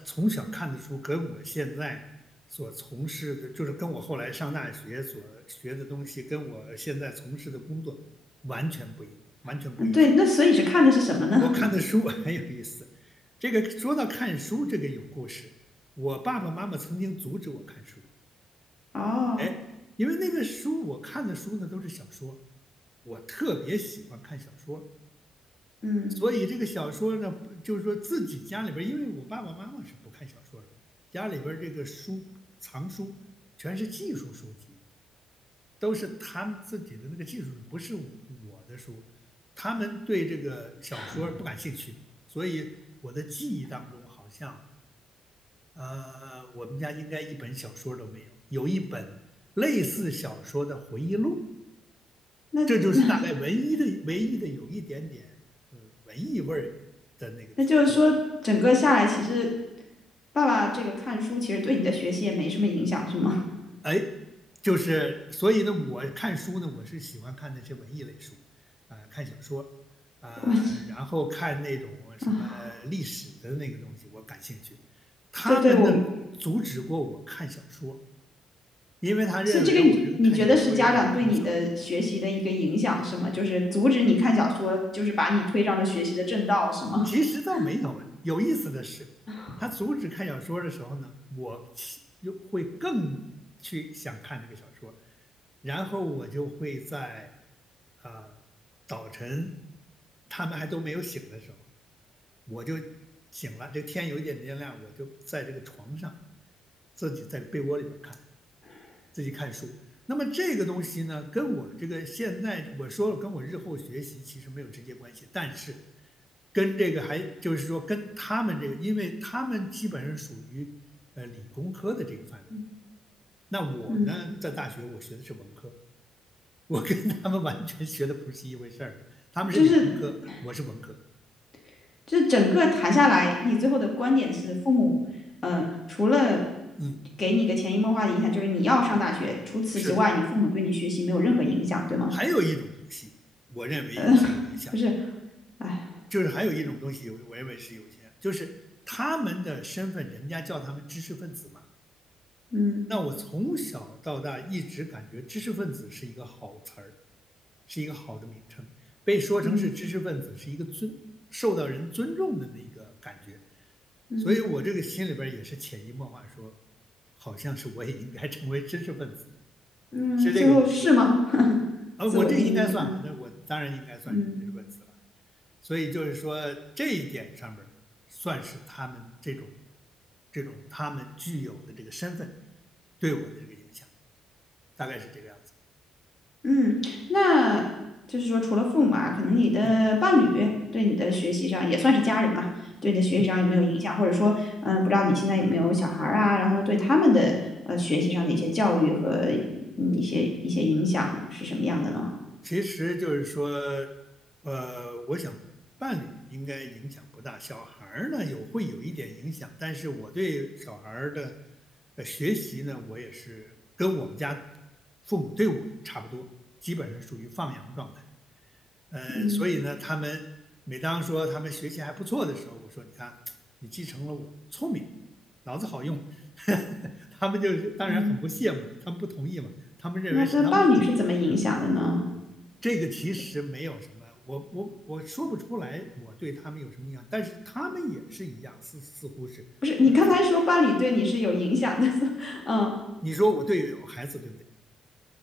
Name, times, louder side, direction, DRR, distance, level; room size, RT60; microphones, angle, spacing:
voice 1, 0.0-2.0 2.5-7.9 8.4-9.1 9.4-10.1 11.4-12.7 13.4-15.5 16.0-17.9 19.4-19.5 20.0-22.4 23.1-24.8 26.1-30.7 31.1-32.2 32.6-33.1 33.6-34.5 35.8-39.0 39.6-41.9 42.3-42.7 43.0-44.6 45.8-49.2 49.6-51.4 52.7-55.3 55.7-56.7 57.2-57.5 57.9-58.0 63.8-64.0 64.6-68.3 68.9-69.6 70.2-74.6 75.3-76.0 76.4-77.9 79.0-81.3 87.0-89.1 89.6-93.2 93.6-94.9 95.6-97.3 98.0-98.3 98.9-99.5 100.3-101.6 102.5-102.8 103.3-106.1 107.0-108.2 109.2-109.7 110.1-115.8 116.5-120.7 121.2-122.4 123.5-125.7 126.7-128.9 129.3-130.1 130.4-130.9 136.8-137.0 139.7-140.0 142.1-143.1 143.5-144.7 146.1-148.5 148.9-151.6 152.9-156.9 157.7-158.7 159.1-160.9 161.3-163.4 164.2-166.5 167.2-169.1 170.2-170.7 172.0-174.2 174.5-174.6 175.6-177.7 178.1-179.5 180.3-182.3 183.0-183.8 184.8-185.4 189.6-189.7 193.2-193.3 202.4-203.9 204.4-205.4 205.8-211.3 212.0-214.4 215.1-216.3 216.6-217.9 218.9-220.2 220.7-223.1 223.7-224.8 225.5-226.0 226.4-226.7 227.1-229.5 229.8-230.8 232.6-239.4 239.9-240.0 243.0-244.4, equal, ahead, 6 dB, 0.8 m, -32 dB
voice 2, 9.8-11.5 18.9-19.4 25.8-26.1 40.9-41.2 52.5-52.7 52.9-53.1 57.6-58.2 58.4-59.5 60.3-63.4 70.4-70.8 72.3-72.7 75.5-76.0 79.5-79.9 80.2-87.1 87.5-87.6 89.3-89.6 122.5-122.6 123.9-124.2 129.5-129.9 130.3-130.4 132.1-135.0 135.4-135.6 135.9-136.4 137.2-142.1 144.0-144.3 144.7-144.9 145.6-145.8 152.5-152.8 159.4-159.7 164.1-164.4 169.9-171.6 172.1-172.9 174.1-174.4 186.4-187.6 188.1-192.5 192.8-197.3 197.7-199.4 199.8-202.1 219.1-219.4 227.9-228.1 230.1-232.0 239.6-242.7, left 2 dB, 35° left, 1 dB, 2.2 m, -23 dB
7.6 x 6.6 x 5.6 m, 0.93 s
cardioid pair, 90°, 0 cm